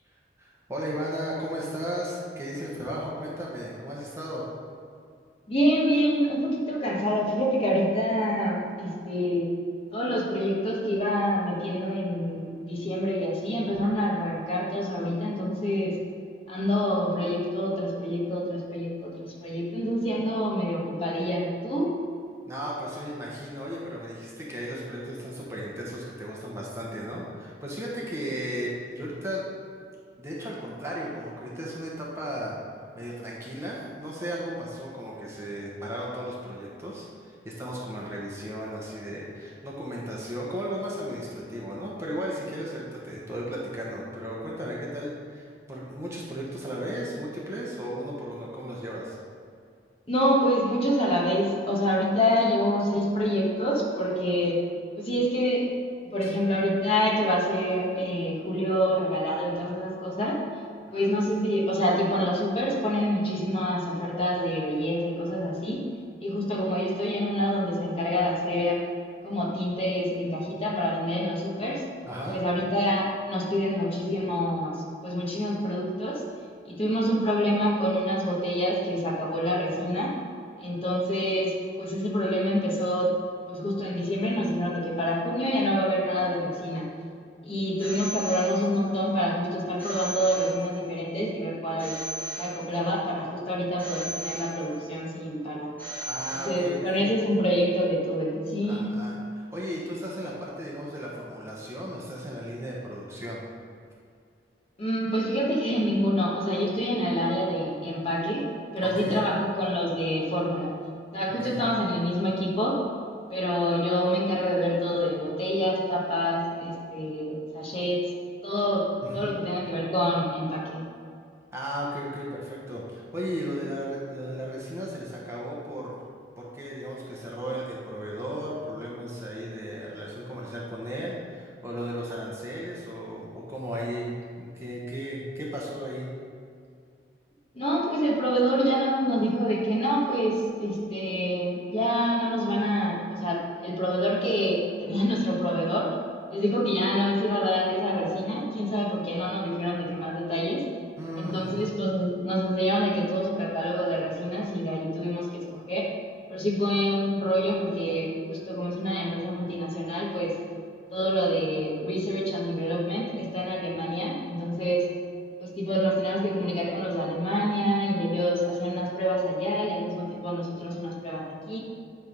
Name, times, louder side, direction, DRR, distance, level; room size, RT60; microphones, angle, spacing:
voice 1, 0.4-4.5 22.4-29.5 30.2-32.6 32.9-49.2 56.2-56.3 60.9-61.1 72.1-72.4 96.0-97.1 98.7-103.4 108.8-109.2 111.4-111.6 119.0-119.3 121.5-126.0 126.4-136.1 151.0-151.6, equal, 15° right, -4 dB, 1.0 m, -35 dB
voice 2, 5.5-9.5 9.9-15.9 16.5-21.9 50.1-54.6 55.0-55.6 56.1-60.4 60.9-65.8 66.2-68.8 69.2-71.8 72.3-76.2 76.6-80.1 80.6-83.1 83.5-86.8 87.4-92.0 92.4-95.7 96.3-98.9 104.8-108.4 108.7-110.7 111.1-112.8 113.3-118.0 118.4-118.9 119.1-120.8 137.5-145.9 146.3-150.6 151.2-155.9 156.3-160.3 160.9-164.8 165.4-171.6, equal, 30° left, -3 dB, 1.2 m, -27 dB
Telephone, 87.8-89.0 89.8-91.0 91.8-93.0 93.8-95.0 95.8-97.0, right 1 dB, 10° left, 1.6 m, -38 dB
9.6 x 3.5 x 5.2 m, 2.3 s
head